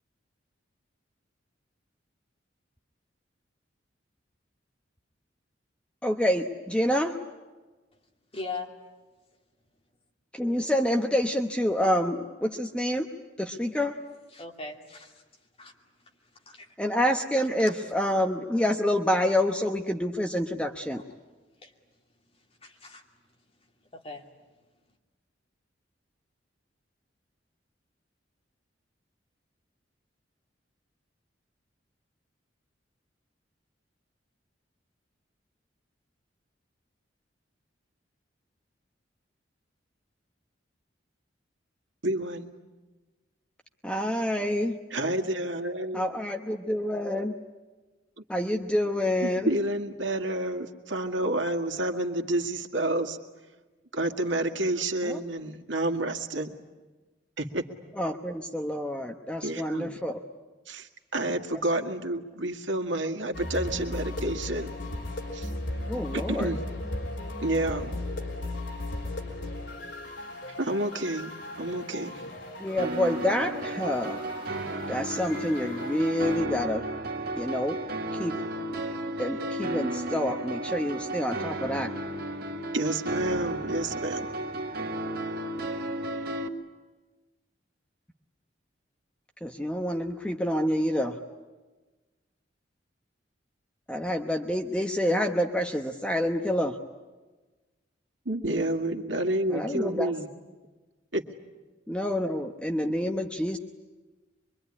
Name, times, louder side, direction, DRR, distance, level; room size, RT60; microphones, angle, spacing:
voice 1, 6.0-7.2 10.3-13.1 13.4-14.0 16.8-21.0 43.8-44.8 45.9-47.3 48.3-49.5 55.0-55.2 58.0-60.2 65.9-66.5 72.6-74.2 74.9-76.8 77.4-77.8 78.2-78.4 79.2-81.9 89.4-91.2 93.9-96.7 99.5-100.1 101.9-103.6, left 1 dB, 5° left, 4 dB, 0.9 m, -27 dB
voice 2, 8.3-8.7 14.3-15.2 15.6-15.7 16.4-16.7 20.9-21.0 21.6-21.7 22.6-23.0 24.0-24.2, left 3 dB, 30° left, 2 dB, 2.7 m, -39 dB
voice 3, 42.0-42.5 44.9-46.1 49.2-53.2 53.9-56.5 57.4-57.6 59.4-59.9 60.7-64.7 65.3-65.5 66.1-66.6 67.4-67.9 70.6-72.3 82.7-84.3 98.3-100.3 101.1-101.2, right 1 dB, 85° right, 5 dB, 1.9 m, -29 dB
sound 1, 63.3-76.4, left 2 dB, 75° left, 4.0 m, -37 dB
sound 2, 72.8-86.5, right 1 dB, 55° right, 1.8 m, -33 dB
24.5 x 24.0 x 9.8 m, 1.2 s
head